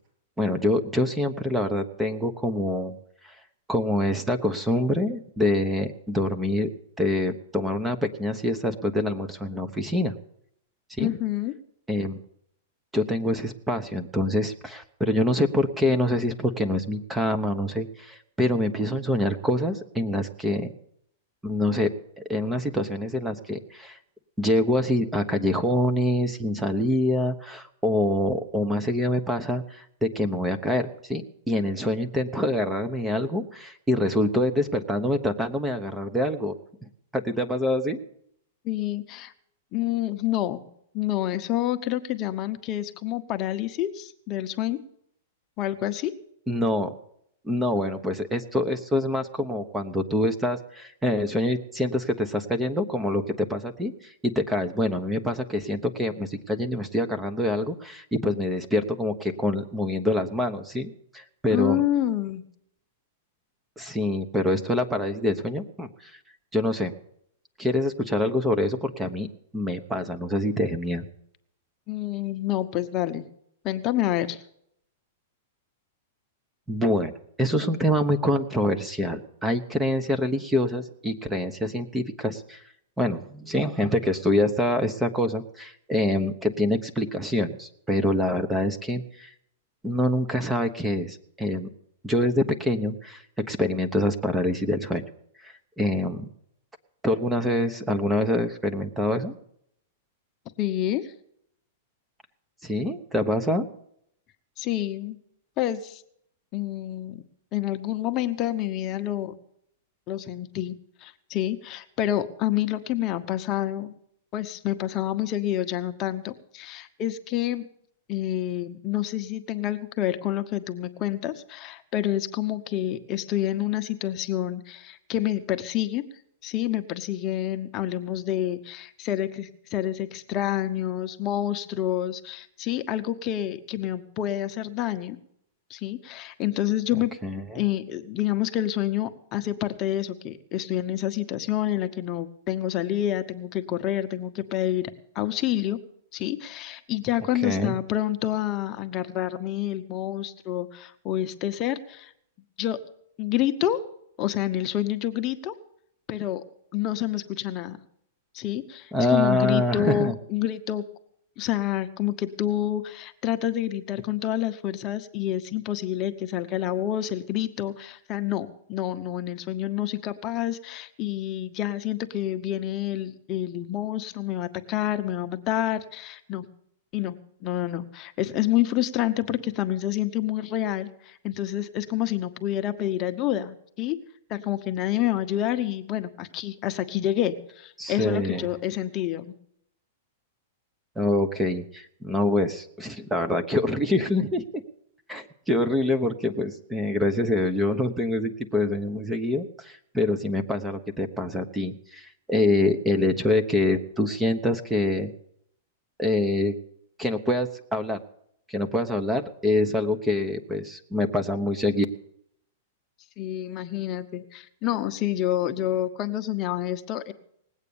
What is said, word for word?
Bueno, yo, yo siempre, la verdad, tengo como, como esta costumbre de dormir, de tomar una pequeña siesta después del almuerzo en la oficina, ¿sí? Ujú. Em, yo tengo ese espacio, entonces, pero yo no sé por qué, no sé si es porque no es mi cama, no sé, pero me empiezo a soñar cosas en las que, no sé, en unas situaciones en las que llego así a callejones sin salida o, o más seguido me pasa de que me voy a caer, ¿sí? Y en el sueño intento agarrarme de algo y resulto es despertándome tratándome de agarrar de algo. ¿A ti te ha pasado así? Sí. Mm, no, no, eso creo que llaman que es como parálisis del sueño o algo así. No, no, bueno, pues esto, esto es más como cuando tú estás en el sueño y sientes que te estás cayendo, como lo que te pasa a ti, y te caes. Bueno, a mí me pasa que siento que me estoy cayendo y me estoy agarrando de algo, y pues me despierto como que con, moviendo las manos, ¿sí? Pero Ah, sí, pero esto de la parálisis del sueño, hmm, yo no sé. ¿Quieres escuchar algo sobre eso? Porque a mí me pasa, no sé si te dé miedo. mm, no, pues dale, cuéntame a ver. Bueno, eso es un tema muy controversial. Hay creencias religiosas y creencias científicas. Bueno, sí, gente que estudia esta, esta cosa, em, que tiene explicaciones, pero la verdad es que no nunca sabe qué es. Em, yo desde pequeño experimento esas parálisis del sueño. Em, ¿tú alguna vez, alguna vez has experimentado eso? Sí, ¿Sí? ¿Te pasa? sí, pues mm, en algún momento de mi vida lo, lo sentí, sí, pero a mí lo que me ha pasado, pues me pasaba muy seguido, ya no tanto, es que eh, no sé si tenga algo que ver con lo que tú me cuentas, pero es como que estoy en una situación que me persiguen, sí, me persiguen, hablemos de seres, seres extraños, monstruos, sí, algo que, que me puede hacer daño, sí. Entonces yo me, Ok. eh, digamos que el sueño hace parte de eso, que estoy en esa situación en la que no tengo salida, tengo que correr, tengo que pedir auxilio, ¿sí? Y ya Ok. cuando estaba pronto a agarrarme el monstruo o este ser, yo grito, o sea, en el sueño yo grito, pero no se me escucha nada, ¿sí? Es como un Ah, grito, un grito, o sea, como que tú tratas de gritar con todas las fuerzas y es imposible que salga la voz, el grito, o sea, no, no, no, en el sueño no soy capaz y ya siento que viene el, el monstruo, me va a atacar, me va a matar, no. Y no, no, no, no. Es, es muy frustrante porque también se siente muy real, entonces es como si no pudiera pedir ayuda, ¿sí? O sea, como que nadie me va a ayudar y bueno, aquí, hasta aquí llegué. Eso es lo que yo sí. he sentido. Ok, no, pues, la verdad, qué horrible. Qué horrible porque, pues, eh, gracias a Dios, yo no tengo ese tipo de sueños muy seguido, pero sí me pasa lo que te pasa a ti. Eh, el hecho de que tú sientas que, eh, que no puedas hablar, que no puedas hablar, es algo que, pues, me pasa muy seguido. Sí, imagínate. No, sí, yo, yo cuando soñaba esto,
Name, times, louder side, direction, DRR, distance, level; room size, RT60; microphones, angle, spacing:
voice 1, 0.4-3.0 3.7-6.7 7.0-10.1 11.0-11.1 11.9-12.2 12.9-20.7 21.4-24.0 24.4-36.5 37.1-38.0 46.5-46.9 47.4-53.9 54.2-61.8 63.8-66.1 66.5-66.9 67.6-69.3 69.5-71.0 76.7-82.6 83.0-89.3 89.8-91.7 92.0-95.0 95.4-96.3 97.0-99.3 102.6-103.7 137.2-137.6 147.4-147.7 158.9-160.1 187.8-188.5 191.0-194.6 195.1-205.1 206.0-206.6 207.0-208.0 208.5-211.9, left 1 dB, 5° right, 8 dB, 0.9 m, -25 dB
voice 2, 11.0-11.5 38.6-39.3 39.7-40.6 40.9-44.8 45.6-46.1 61.5-62.4 71.9-73.2 73.6-74.4 100.6-101.1 104.6-105.2 105.6-106.0 106.5-107.3 107.5-109.3 110.1-110.8 111.0-113.9 114.3-117.6 118.1-126.0 126.4-135.2 135.7-137.1 137.5-145.8 146.1-152.1 152.6-152.8 153.2-153.8 154.2-155.6 156.1-156.4 156.7-157.8 158.3-160.8 161.4-176.5 176.9-177.2 177.4-184.0 184.3-189.3 213.2-217.1, left 13 dB, 35° left, 8 dB, 0.9 m, -28 dB
19.5 x 8.3 x 7.0 m, 0.71 s
hypercardioid pair, 140°, 0 cm